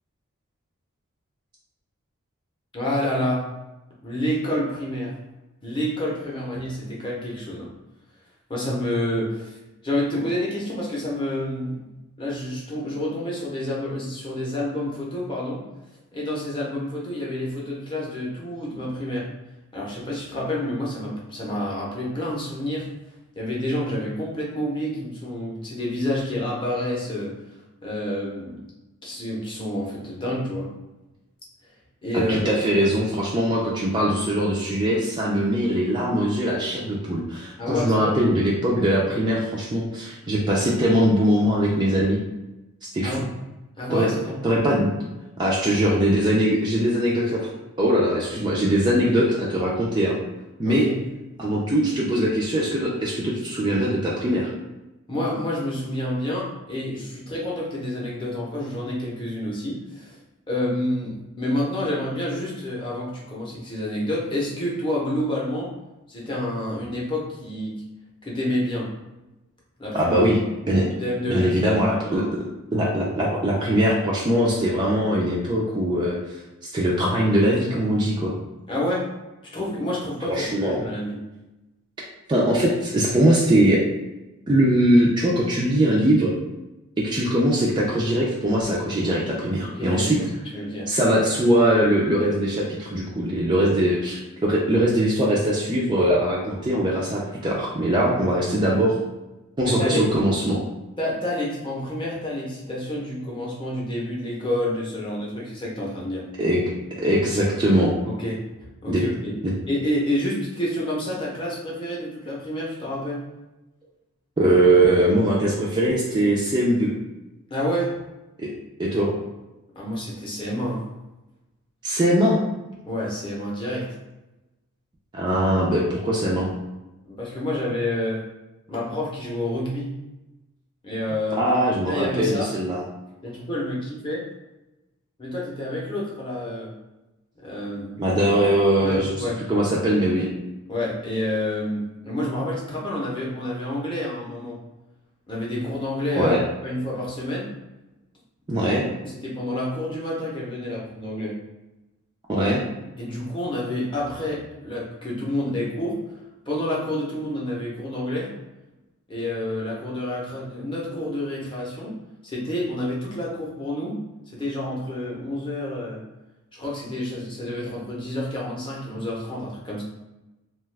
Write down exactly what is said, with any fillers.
Ah là là, l'école primaire. L'école primaire Manier, c'était quand même quelque chose, hein. Moi, ça me. J'ai envie de te poser des questions parce que ça me. Là, je, je, tom- je retombais sur des, albu- sur des albums photos, pardon. Et dans ces albums photos, il y avait les photos de classe de toute ma primaire. Alors, je sais pas si tu te rappelles, mais moi, ça m'a, ça m'a rappelé plein de souvenirs. Il y avait des gens que j'avais complètement oubliés, qui me sont. C'est des visages qui réapparaissent, euh, euh, qui, sont- qui sont en fait dingues, tu vois. Et T'as tout euh, à fait raison. Franchement, moi, quand tu me parles de ce genre de sujet, ça me met les larmes aux yeux, la chair de poule. ah Quand ouais, je à me ce point? rappelle de l'époque de la primaire, franchement, j'ai passé tellement de bons moments avec mes amis. C'était Ah ouais, fou. ah ouais, à T'aurais, ce point. t'aurais pas... de- Ah, je te jure, des, des années, j'ai des anecdotes. à- Oh là là, excuse-moi, j'ai des anecdotes à te raconter, hein. Mais Ok. avant tout, je te pose la question, est-ce que, toi- est-ce que toi, tu te souviendrais de ta primaire? Moi, moi, je me souviens bien et je suis très content que tu aies des anecdotes encore. J'en ai quelques-unes aussi. Euh, mais maintenant, j'aimerais bien juste, euh, avant que tu commences avec ces anecdotes, est-ce que toi, globalement, c'était un- une époque qui, que tu aimais bien, la Ah bah primaire? oui, bien, Tu t'aimes de bien rester évidemment, la, là-bas? la, la, la, la primaire, franchement, c'était vraiment une époque où euh, c'était le prime de la vie, comme on dit, quoi. Ah ouais? Tu trouves que, moi, je trouve pas que c'est le prime de Franchement. la vie. Enfin, en fait, c'est- pour moi, c'était le... Tu vois, quand tu lis un livre et que tu le commences et que tu accroches direct, pour moi, c'est accroché direct la primaire. Et Ouais, je vois ensuite, ce que tu veux dire. ça va de soi le, le reste des chapitres, du coup. Les- le reste des, le, re- le reste de l'histoire reste à suivre, euh, à raconter, on verra ça plus tard. Mais là, on va rester d'abord Mais t'as concentré sur le les, commencement. t'as, t'as l'ex- en primaire, t'as l'excitation du commencement, du début de l'école, de ce genre de truc, c'est ça que tu es en train de dire. Et- exactement. Ok, ok, Des- ok. Et, des- et, et juste petite question comme ça, ta classe préférée de toute la primaire, tu te rappelles? euh, moi, ma classe préférée, c'était C M deux. Ah ouais? Et, et toi? Ah moi c'était C M un. C M un? Ouais, C M un direct. Ah, ben pourquoi C M un? Parce que moi j'avais euh, ma prof qui jouait au rugby. Et euh, Ah, je me il y avait rappelle de ça. celle-là. Et du coup elle me kiffait. Mais toi t'étais avec l'autre là. euh, euh, Madame, ouais, ouais, ouais, ouais, je ne sais ouais. plus comment elle s'appelle, mais oui. Ouais. Et euh, moi je me rappelle, tu te rappelles, on avait, on avait anglais à un moment. On avait des cours d'anglais euh, Ouais, une fois par semaine. Et ouais, c'était pendant la cour du matin qu'elle venait la prof d'anglais. ouais. Et du coup, on avait, après la- que tout le monde ait cours, pendant la cour de tout le monde, on avait cours d'anglais. Et euh, la cour de récré- notre cours de récréation, c'était, on avait toute la cour pour nous. C'était genre entre onze heures, je crois que c'était, ça, ça devait être entre dix heures quarante-cinq et onze heures trente, un truc comme ça.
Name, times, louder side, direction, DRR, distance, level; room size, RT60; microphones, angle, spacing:
voice 1, 2.7-3.5 4.0-5.1 5.6-7.7 8.5-9.6 9.8-11.9 12.2-15.7 16.1-19.3 19.7-22.9 23.4-27.4 27.8-28.6 29.0-30.7 32.0-32.6 37.6-38.1 43.0-43.3 43.8-44.4 50.6-51.0 55.1-60.2 60.5-65.7 66.1-67.7 68.2-68.9 69.8-70.1 71.0-72.3 78.7-79.1 79.5-81.2 89.6-90.9 98.0-98.1 99.6-100.1 101.0-106.3 108.0-108.4 108.8-109.3 109.7-113.2 117.5-117.9 119.7-120.8 122.8-123.9 127.0-128.2 128.7-129.9 130.8-131.4 131.9-132.5 133.2-134.2 135.2-136.7 137.4-138.1 138.8-139.4 140.7-144.6 145.3-146.4 146.6-147.5 148.6-148.7 149.0-151.4 153.0-156.0 156.5-158.3 159.1-162.0 162.2-164.0 164.3-166.0 166.5-169.8, left 1 dB, 20° left, -4 dB, 0.6 m, -28 dB
voice 2, 32.1-42.2 42.9-43.1 43.9-44.1 44.4-44.9 45.4-47.5 47.8-50.2 50.6-50.9 51.4-54.5 69.9-70.4 70.7-70.9 71.3-72.2 72.7-76.4 76.7-78.3 80.3-80.8 82.3-83.8 84.5-86.3 87.0-90.2 90.9-98.9 99.6-100.6 106.4-106.6 107.0-107.9 108.9-109.0 114.4-116.9 118.4-118.5 118.8-119.1 121.8-122.4 125.1-126.5 131.4-132.8 138.0-139.2 139.5-140.3 146.1-146.4 148.5-148.9 152.3-152.6, right 1 dB, 20° right, -4 dB, 0.3 m, -21 dB
2.7 x 2.3 x 3.2 m, 1.0 s
head